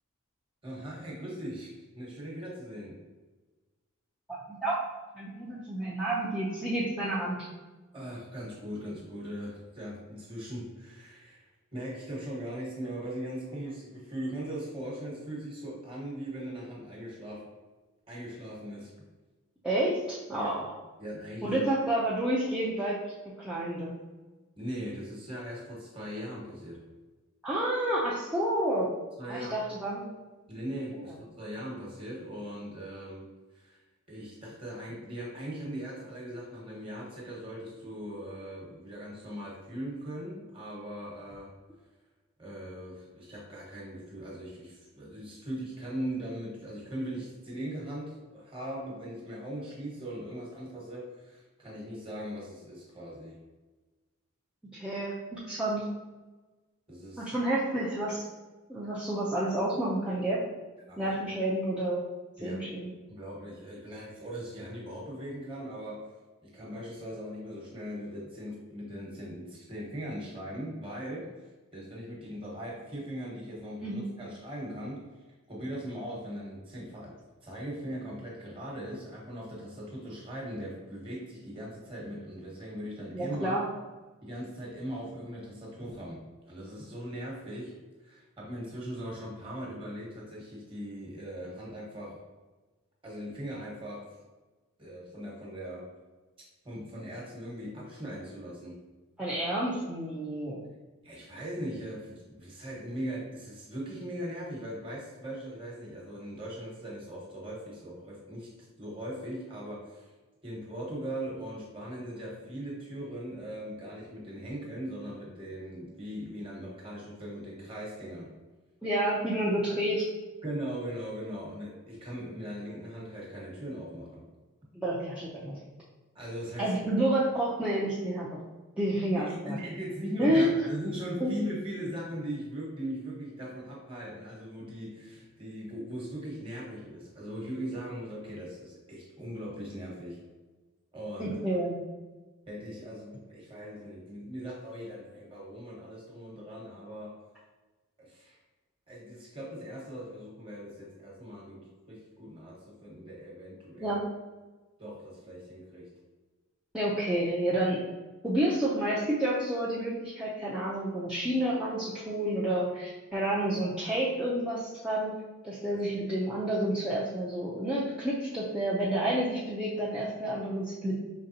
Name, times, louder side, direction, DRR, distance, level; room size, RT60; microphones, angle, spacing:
voice 1, 0.6-2.9 7.9-17.4 18.1-18.9 20.3-20.5 21.0-21.6 24.6-26.8 29.2-29.5 30.5-33.3 33.5-33.8 34.1-41.5 42.4-53.4 56.9-57.3 60.9-61.2 62.4-62.6 63.1-66.0 66.4-77.1 77.4-83.6 84.2-86.2 86.4-87.7 88.0-92.2 93.0-94.0 94.8-95.8 96.6-98.8 101.0-108.5 108.8-110.1 110.4-118.3 120.4-124.2 126.1-126.7 129.1-140.2 140.9-141.6 142.5-147.1 148.0-148.4 148.9-154.0 154.8-155.9 165.7-165.8, equal, 25° right, -4 dB, 1.2 m, -39 dB
voice 2, 5.2-7.4 19.6-20.6 21.4-23.0 23.4-23.9 27.4-28.9 29.3-30.0 54.8-55.8 57.2-58.2 58.7-60.4 61.0-62.0 62.4-62.8 73.8-74.1 83.1-83.7 99.2-100.6 118.8-120.0 124.7-125.6 126.6-128.3 128.8-129.6 130.2-130.5 131.2-131.3 141.2-141.8 153.8-154.0 156.7-157.8 158.2-165.1 165.4-171.0, right 1 dB, 5° right, -9 dB, 0.5 m, -29 dB
5.2 x 3.4 x 2.7 m, 1.2 s
head